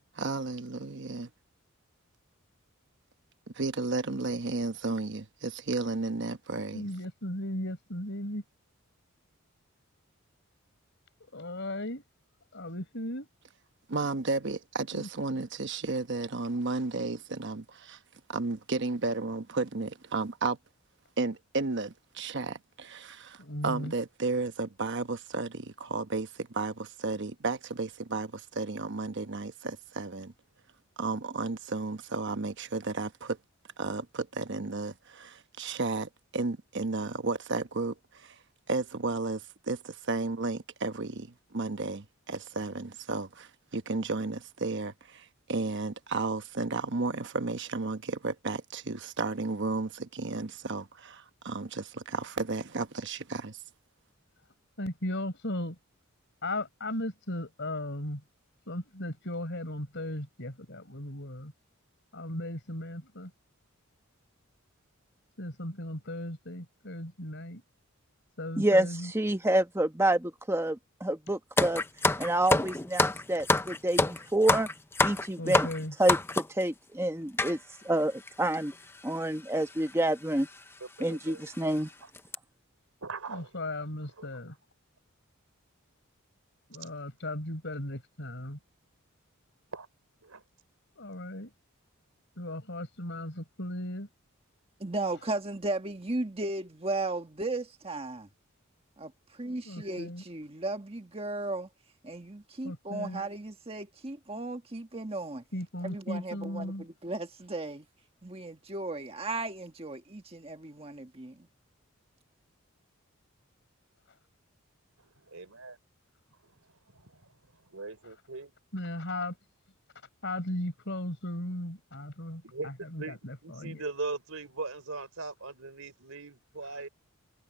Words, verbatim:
Hallelujah. Vita, let him lay hands on you. There's healing in that praise. Yes, indeed. Yes, indeed. All right. I'll listen to you. Mom, Debbie, I just wanted to share that on Mondays, and I'm I'm getting better on putting it um out in in the chat. Mm-hmm. Um, that there is a Bible study called Basic Bible Study, Back to Basic Bible Study on Monday nights at seven, um, on Zoom. So I'll make sure that I put uh put that in the chat in in the WhatsApp group, as well as it's the same link every Monday at seven. So you can join us there, and I'll send out more information. I'm gonna get right back to starting rooms again. So. Um, just look out for that. God bless you guys. Thank you. Also, I I missed a, um something that you all had on Thursday. I forgot what it was. Um, Lady Samantha said something on Thursday, Thursday night. Yes, she had her Bible club, her book club, and I always announce that the day before each event okay. type partakes in its uh, time on as we're gathering. In Jesus' name. I'm sorry I missed that. Uh, try to do better next time. All right. Do our hearts and minds are clear? No, Cousin Debbie, you did well this time. Appreciate okay. you. Love you, girl. And you keep okay. on, how do you say, keep on keeping on. Keep on Everyone have a wonderfully blessed day. We enjoy, I enjoy each and every one of you. Amen. Grace and peace. Now, how, how do you close the room? I don't I haven't three, got that far You see yet. The little three buttons on top underneath leave quiet.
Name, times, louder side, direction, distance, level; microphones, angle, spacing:
voice 1, 0.2-1.3 3.5-6.8 13.9-18.0 18.3-20.6 21.2-30.3 31.0-33.4 33.8-38.4 38.7-53.6, right 3 dB, 55° right, 1.1 m, -33 dB
voice 2, 6.7-8.4 11.2-12.0 12.5-13.3 14.9-15.1 23.4-23.9 54.8-55.8 56.4-58.2 58.7-61.5 62.1-63.3 65.4-67.6 68.4-69.1 75.4-75.9 83.3-84.5 86.7-88.6 90.9-91.5 92.4-94.1 99.6-100.2 102.6-103.2 105.5-106.8 118.7-119.3 120.2-123.8, left 1 dB, 55° left, 5.2 m, -36 dB
voice 3, 68.6-71.8 72.2-74.7 75.0-75.7 76.0-77.6 77.8-78.7 79.0-80.5 81.0-81.9, right 1 dB, 10° right, 1.1 m, -28 dB
sound 1, 71.6-76.6 77.4-77.6 78.3-78.4 78.5-78.7 79.7-79.9 80.4-80.5 81.0-81.1 81.5-81.8 82.1-82.4, left 2 dB, 10° left, 0.6 m, -27 dB
voice 4, 80.8-81.4 82.0-82.1 83.0-83.5 84.0-84.3 86.8-86.9 89.7-89.9 90.2-90.4 115.0-115.8 116.9-117.3 117.7-118.5 122.4-122.7 123.0-126.9, right 3 dB, 80° right, 4.0 m, -40 dB
voice 5, 94.8-98.3 99.0-101.7 102.0-105.4 105.8-107.8 108.2-111.5, right 2 dB, 25° right, 1.6 m, -36 dB
head